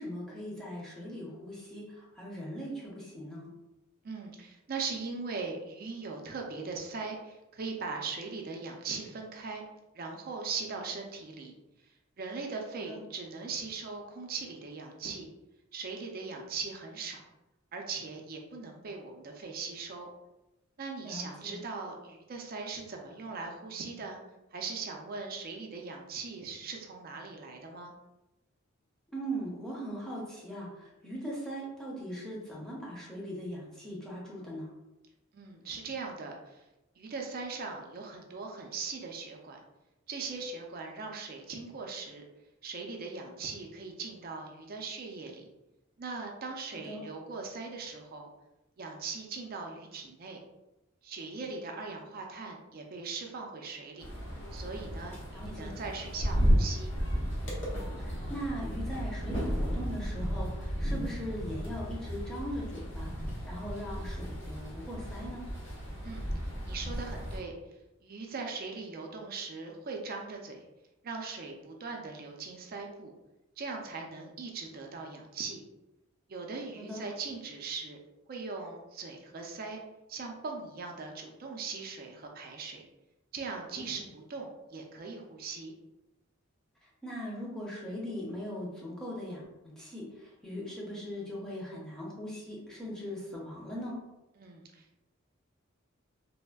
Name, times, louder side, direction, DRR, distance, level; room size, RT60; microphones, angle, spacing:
voice 1, 0.0-3.5 12.9-13.0 21.0-21.6 29.1-34.7 46.8-47.0 55.3-55.7 58.0-63.1 63.4-65.4 76.9-77.0 87.0-94.0, equal, 5° left, -5 dB, 0.6 m, -40 dB
voice 2, 4.0-9.6 9.9-11.5 12.2-15.3 15.7-17.3 17.7-20.1 20.8-24.2 24.5-27.9 35.3-36.6 37.0-39.6 40.1-42.2 42.6-45.4 46.0-48.3 48.8-50.4 51.0-54.1 54.5-56.9 66.0-66.3 66.6-67.5 68.0-70.6 71.0-73.1 73.6-75.6 76.3-78.0 78.3-79.8 80.1-82.8 83.3-85.7 94.4-95.0, right 4 dB, 45° right, 1 dB, 0.4 m, -40 dB
sound 1, 54.0-67.4, equal, 65° left, 0.9 m, -33 dB
3.3 x 2.0 x 2.2 m, 0.97 s
head